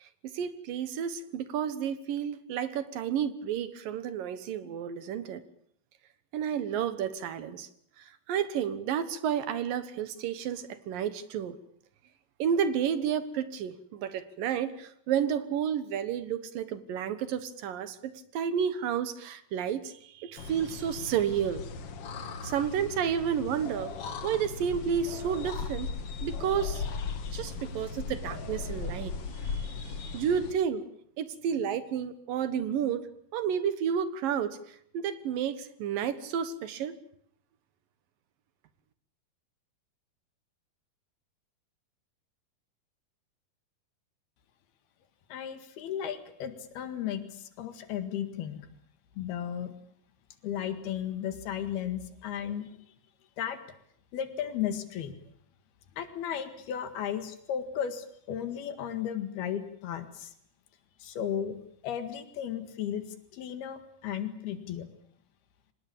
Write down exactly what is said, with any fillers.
You see, places because they feel like a tiny break from the noisy world, isn't it? And I love that silence. I think that's why I love hill stations at night too. In the day, they are pretty, but at night, when the whole valley looks like a blanket of stars with tiny house lights, it feels so surreal. Sometimes I even wonder why the same place is so different because just because of the darkness and light. Do you think it's the lightning or the mood or maybe fewer crowds that makes night so special? I feel like it's a mix of everything, the lighting, the silence, and that little mystery. At night, your eyes focus only on the bright paths, so everything feels cleaner and prettier.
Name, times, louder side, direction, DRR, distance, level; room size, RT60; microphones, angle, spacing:
voice 1, 0.0-5.4 6.3-7.7 8.0-11.5 12.4-21.6 22.4-23.9 24.2-25.9 26.2-26.9 27.3-29.1 29.4-30.8 31.2-33.0 33.3-37.0, right 8 dB, 70° right, 12 dB, 2.9 m, -31 dB
sound 1, 20.4-30.5, left 4 dB, 55° left, 1.8 m, -37 dB
voice 2, 45.3-48.6 49.2-49.8 50.4-52.7 53.4-53.6 54.1-55.2 56.0-60.3 61.0-61.6 61.8-64.9, left 9 dB, 90° left, 9 dB, 3.9 m, -35 dB
24.5 x 19.5 x 8.7 m, 0.67 s
omnidirectional pair, 4.3 m